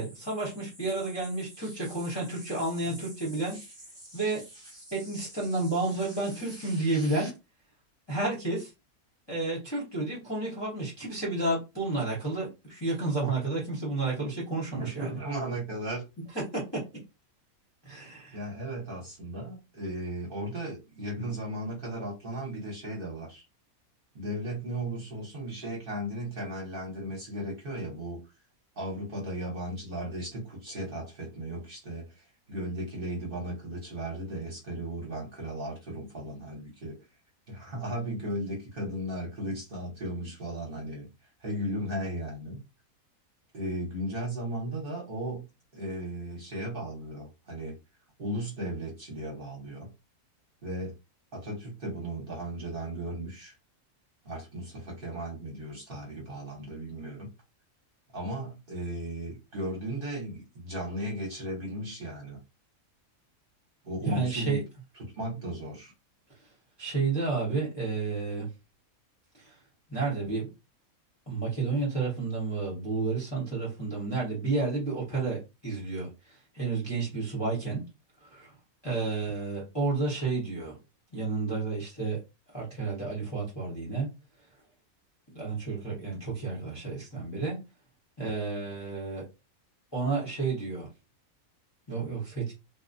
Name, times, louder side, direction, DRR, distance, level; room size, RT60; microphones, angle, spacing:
voice 1, 0.0-3.6 4.1-4.4 4.9-7.3 8.1-8.7 9.3-15.2 16.5-16.8 17.8-18.4 64.0-64.6 66.8-68.5 69.9-70.5 71.3-76.1 76.5-77.8 78.2-78.5 78.8-80.8 81.1-82.2 82.5-84.1 85.3-87.6 88.2-89.2 89.9-90.9 91.9-92.5, right 3 dB, 25° left, -5 dB, 0.7 m, -31 dB
voice 2, 4.0-5.3 5.6-5.7 6.0-7.3 14.7-16.0 18.3-23.4 24.1-28.2 28.8-37.0 37.5-41.1 41.4-42.6 43.5-45.4 45.7-47.8 48.2-49.9 50.6-50.9 51.3-53.5 54.2-57.3 58.1-62.4 63.8-64.6 64.9-65.9, right 1 dB, 45° right, -3 dB, 1.0 m, -36 dB
2.3 x 2.1 x 2.5 m, 0.26 s
omnidirectional pair, 1.5 m